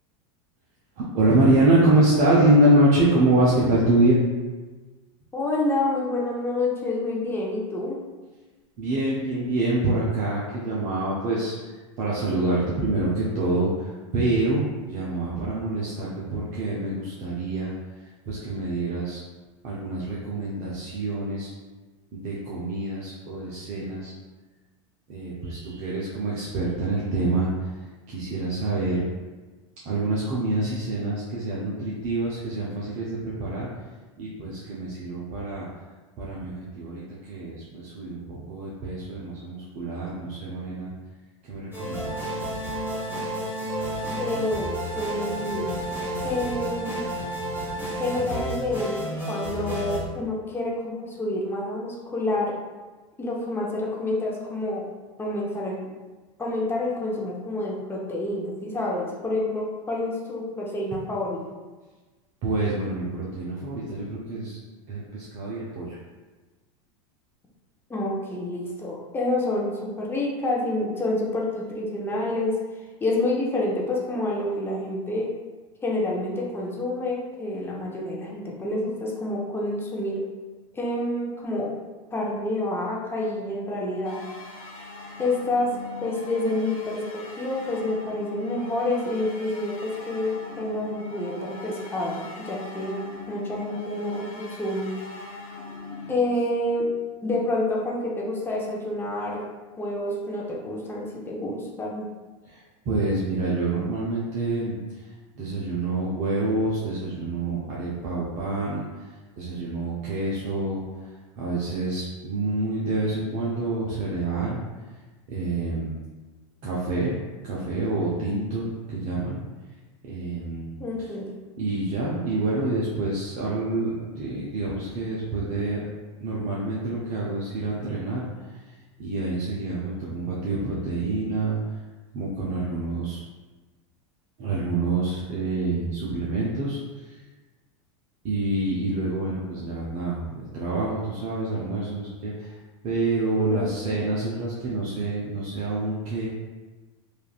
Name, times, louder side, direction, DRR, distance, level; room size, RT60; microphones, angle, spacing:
voice 1, 1.0-4.2 8.8-11.5 12.0-17.7 18.3-19.2 19.6-21.5 22.1-24.1 25.1-27.7 28.1-29.0 29.8-33.7 34.2-35.7 36.2-40.9 41.5-42.1 62.4-64.6 64.9-66.0 102.5-102.6 102.9-104.8 105.4-108.9 109.4-110.8 111.4-114.6 115.3-116.0 116.6-117.2 117.4-119.4 120.1-120.8 121.6-125.8 126.2-128.2 129.0-131.6 132.1-133.2 134.4-136.8 138.2-142.5 142.8-146.3, right 2 dB, 45° right, -6 dB, 0.6 m, -26 dB
voice 2, 5.3-8.0 44.2-45.8 46.2-47.0 47.9-52.6 53.2-54.8 55.2-55.8 56.4-61.4 67.9-72.6 73.0-75.3 75.8-80.2 80.7-81.7 82.1-84.2 85.2-85.7 86.0-95.0 96.1-96.9 97.2-99.4 99.8-102.1 120.8-121.3 143.5-143.9, left 2 dB, 15° left, -3 dB, 0.6 m, -28 dB
sound 1, 41.7-50.0, right 1 dB, 15° right, 1.2 m, -31 dB
sound 2, 84.0-96.1, left 2 dB, 90° left, 0.7 m, -40 dB
3.1 x 2.4 x 2.4 m, 1.3 s
supercardioid pair, 120°, 17 cm